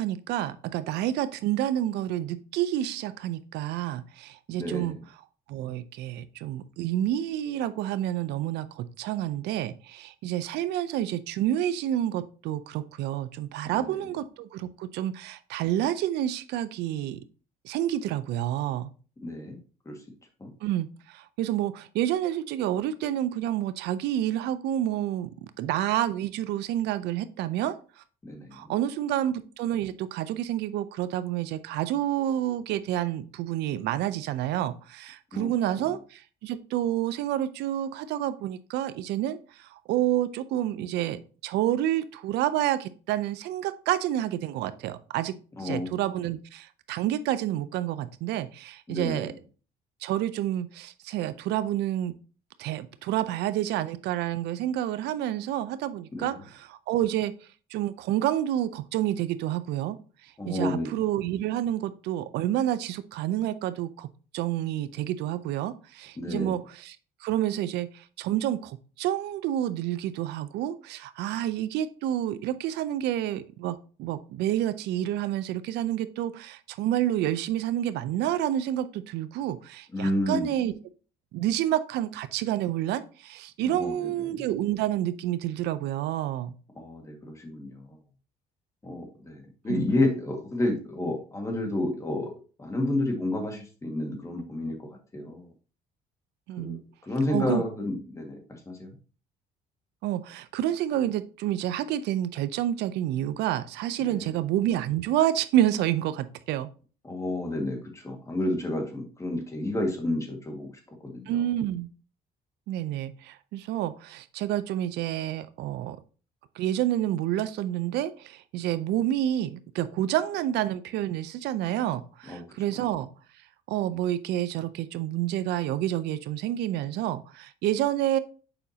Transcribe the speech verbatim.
하니까 아까 나이가 든다는 거를 느끼기 시작하니까 이제 좀 네. 뭐 이렇게 좀 의미라고 하면은 너무나 거창한데 이제 살면서 이제 중요해지는 것도 그렇고요. 좀 바라보는 네. 것도 그렇고 좀 달라지는 시각이 생기더라고요. 네. 그럴 수 있죠. 음. 그래서 뭐 예전에 솔직히 어릴 때는 그냥 뭐 자기 일하고 뭐 그 나 위주로 생각을 했다면 네네. 어느 순간부터는 이제 또 가족이 생기고 그러다 보면 이제 가족에 대한 부분이 많아지잖아요. 어 그러고 나서 그쵸. 이제 또 생활을 쭉 하다가 보니까 이제는 어 쪼금 이제 '저를 돌아봐야겠다.'는 생각까지는 하게 된 것 같아요. 아직 이제 어. 돌아보는 단계까지는 못 간 것 같은데 이제 네네. '저를 좀 새 돌아보는 대 돌아봐야 되지 않을까.'라는 걸 생각을 하면서 하다 보니까 네. 어 이제 좀 건강도 걱정이 되기도 하고요. 이제 어 네. 앞으로 일을 하는 것도 얼마나 지속 가능할까도 걱정이 되기도 하고요. 이제 뭐 네. 그러면서 이제 점점 걱정도 늘기도 하고 '아 이게 또 이렇게 사는 게 막 막 매일같이 일을 하면서 이렇게 사는 게 또 정말로 열심히 사는 게 맞나?'라는 생각도 들고 음. 약간의 이제 느지막한 가치관의 혼란 어 이런 게 네네. 온다는 느낌이 들더라고요. 어 네 그러시군요. 어 네. 네 음. 이해 어 근데 어 아무래도 어 많은 분들이 공감하실 수 있는 그런 고민일 것 같아요. 음. 그 그런 어 그 생각은 네네 말씀하세요. 어 그런 생각을 이제 좀 이제 하게 된 결정적인 이유가 사실은 네. 제가 몸이 안 좋아지면서인 것 같아요. 어 네네. 그쵸. 안 그래도 제가 좀 그런 계기가 있었는지 여쭤보고 싶었거든요. 음. 네네. 그래서 제가 좀 이제 어 그 예전에는 몰랐었는데 이제 몸이 그러니까 고장 난다는 표현을 쓰잖아요. 어 그쵸. 그래서 어 뭐 이렇게 저렇게 좀 문제가 여기저기에 좀 생기면서 예전에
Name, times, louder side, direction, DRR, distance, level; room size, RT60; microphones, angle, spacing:
voice 1, 0.0-5.0 5.5-17.2 17.6-18.9 20.6-25.3 25.6-27.7 28.5-49.3 50.0-52.1 52.6-57.3 57.7-60.0 60.2-64.1 64.3-67.0 67.2-80.7 81.3-86.5 89.7-89.9 96.5-96.8 97.3-97.6 100.0-106.7 111.3-111.9 112.7-116.0 116.6-123.1 123.7-128.2, right 12 dB, 80° right, 14 dB, 0.5 m, -29 dB
voice 2, 4.6-5.0 13.7-13.9 19.2-19.6 19.9-20.0 20.4-20.5 28.2-28.5 35.3-35.5 45.6-45.9 48.9-49.3 56.1-56.4 60.4-61.0 66.2-66.5 79.9-80.5 83.6-84.4 86.8-87.8 88.8-92.3 92.6-95.5 96.6-99.0 104.1-104.3 107.0-110.7 111.0-111.5 122.3-122.4, left 1 dB, 15° left, 2 dB, 1.8 m, -30 dB
6.9 x 5.0 x 2.8 m, 0.37 s
cardioid pair, 110°, 17 cm